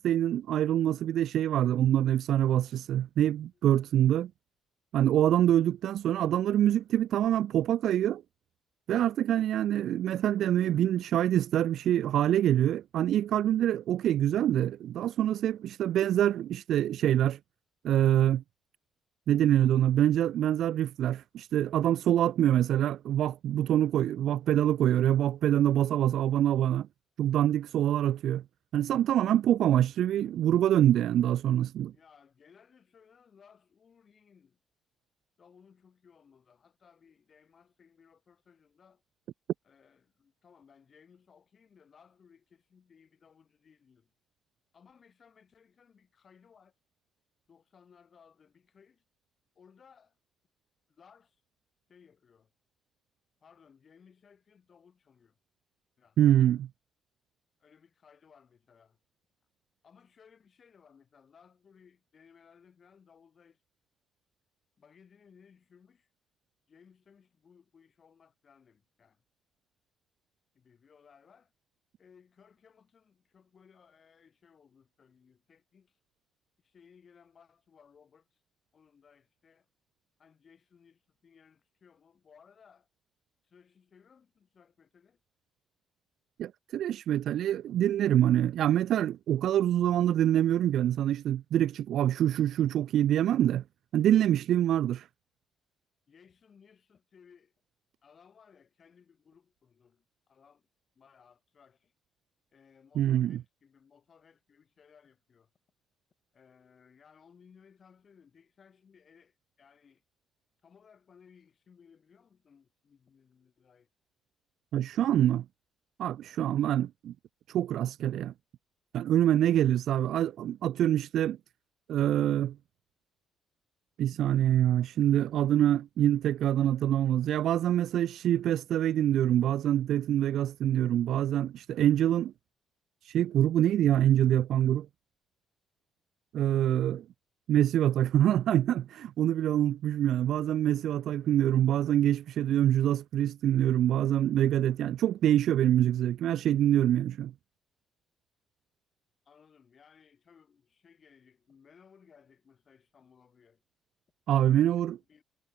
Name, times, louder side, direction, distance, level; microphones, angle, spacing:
voice 1, 0.0-4.3 4.9-8.2 8.9-17.4 17.8-18.4 19.3-26.9 27.2-28.4 28.7-31.9 56.2-56.7 86.4-93.6 93.9-95.1 103.0-103.4 114.7-115.5 116.0-117.1 117.5-118.3 118.9-121.4 121.9-122.6 124.0-132.3 133.0-134.9 136.3-137.1 137.5-147.3 154.3-155.0, right 11 dB, 75° right, 0.4 m, -25 dB
voice 2, 31.9-34.6 35.4-39.0 39.6-44.1 44.7-46.7 47.5-49.0 49.5-50.2 50.9-51.4 51.9-52.5 53.4-55.4 56.0-56.2 57.6-59.0 59.8-63.6 64.8-66.1 66.7-69.2 70.5-71.5 72.0-76.0 76.6-78.4 78.7-79.7 80.2-82.9 83.4-85.2 96.1-97.5 98.0-100.7 101.0-101.9 102.5-105.5 106.3-110.0 110.6-113.9 149.3-153.6 155.1-155.2, left 6 dB, 45° left, 7.4 m, -61 dB
cardioid pair, 90°, 0 cm